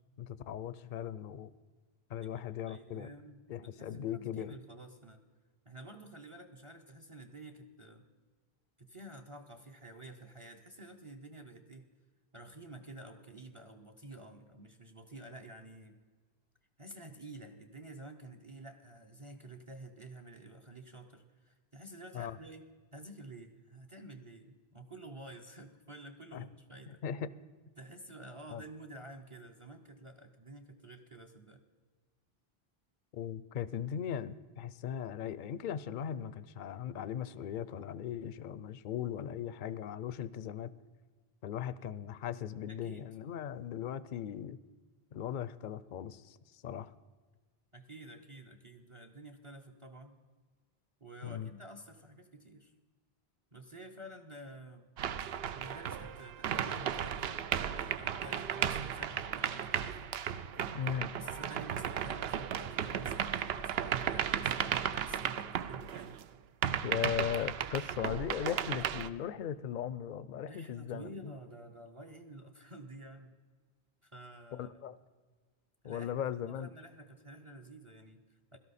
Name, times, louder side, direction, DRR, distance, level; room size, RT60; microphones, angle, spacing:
voice 1, 0.2-1.5 2.1-3.1 3.5-4.5 22.1-22.4 26.3-26.5 26.9-27.3 28.5-28.6 33.1-40.7 41.4-44.6 45.1-46.9 51.2-51.5 60.7-61.1 66.8-71.3 74.6-75.0 75.8-76.7, left 9 dB, 60° left, 16 dB, 0.6 m, -38 dB
voice 2, 2.2-5.2 5.6-8.0 8.8-11.8 12.3-15.9 16.8-22.7 22.9-27.0 27.8-31.6 42.7-43.1 47.7-50.2 51.0-52.7 53.5-54.9 55.5-57.4 57.7-60.1 61.0-66.2 70.4-73.3 74.0-74.9 75.8-78.6, right 1 dB, 35° right, 7 dB, 0.8 m, -50 dB
sound 1, 55.0-66.2 66.6-69.1, right 9 dB, 75° right, 0.8 m, -35 dB
17.0 x 12.5 x 4.2 m, 1.4 s
omnidirectional pair, 1.0 m